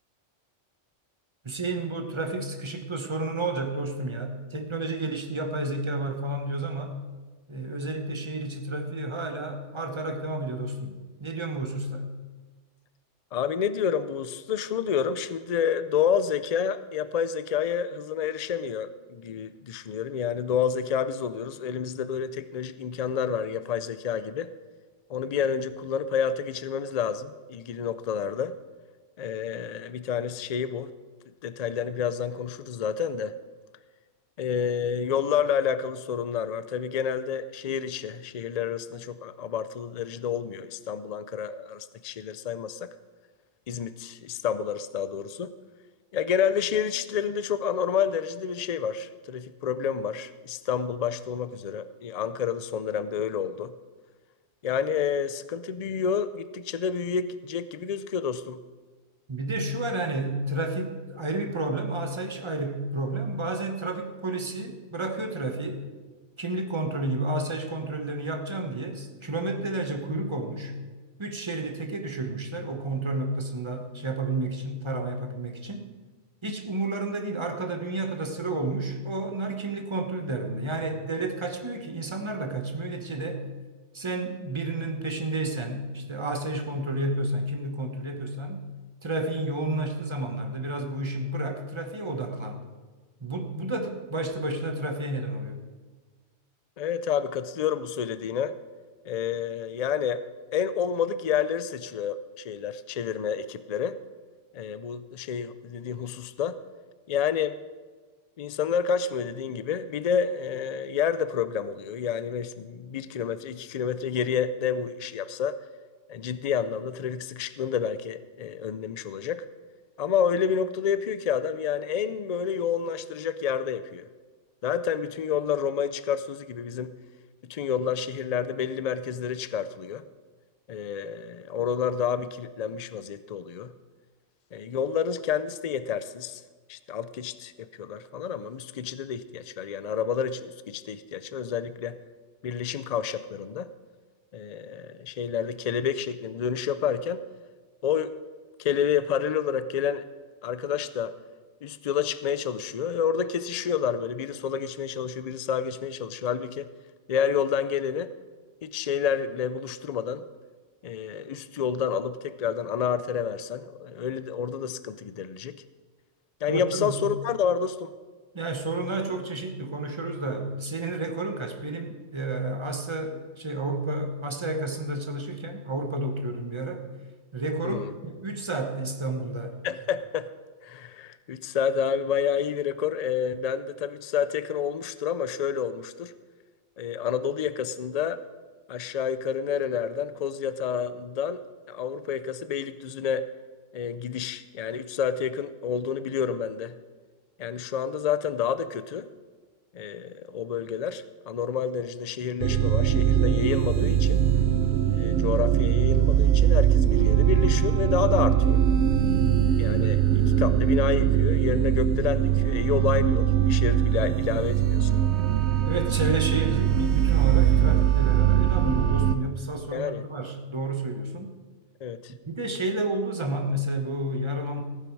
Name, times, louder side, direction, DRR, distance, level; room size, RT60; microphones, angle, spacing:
voice 1, 1.4-7.0 7.5-12.1 59.3-65.8 66.4-70.7 71.2-75.9 76.4-83.4 83.9-88.6 89.0-92.6 93.2-95.6 166.5-167.0 168.3-176.8 177.3-179.5 215.6-221.3 222.3-224.6, right 2 dB, 25° right, 5 dB, 1.1 m, -31 dB
voice 2, 13.3-24.5 25.1-28.5 29.2-30.9 31.4-33.3 34.4-42.9 43.7-45.5 46.1-53.7 54.6-58.6 96.8-98.5 99.0-100.2 100.5-104.0 104.5-106.6 107.1-107.6 108.4-115.6 116.1-119.5 120.0-124.1 124.6-126.9 127.4-130.0 130.7-133.7 134.5-136.4 136.7-142.0 142.4-143.7 144.3-147.2 147.8-148.1 148.6-150.0 150.4-151.1 151.6-156.7 157.1-158.1 158.6-160.2 160.8-165.6 166.4-167.9 177.6-177.9 179.6-180.3 180.6-186.1 186.8-188.2 188.7-191.4 191.7-193.2 193.7-196.8 197.4-199.1 199.7-204.2 204.9-208.6 209.6-214.9 219.7-220.0 221.8-222.1, left 7 dB, 80° left, 14 dB, 0.3 m, -29 dB
sound 1, 202.4-219.2, right 10 dB, 65° right, 0.9 m, -21 dB
15.5 x 9.4 x 4.6 m, 1.4 s
omnidirectional pair, 1.3 m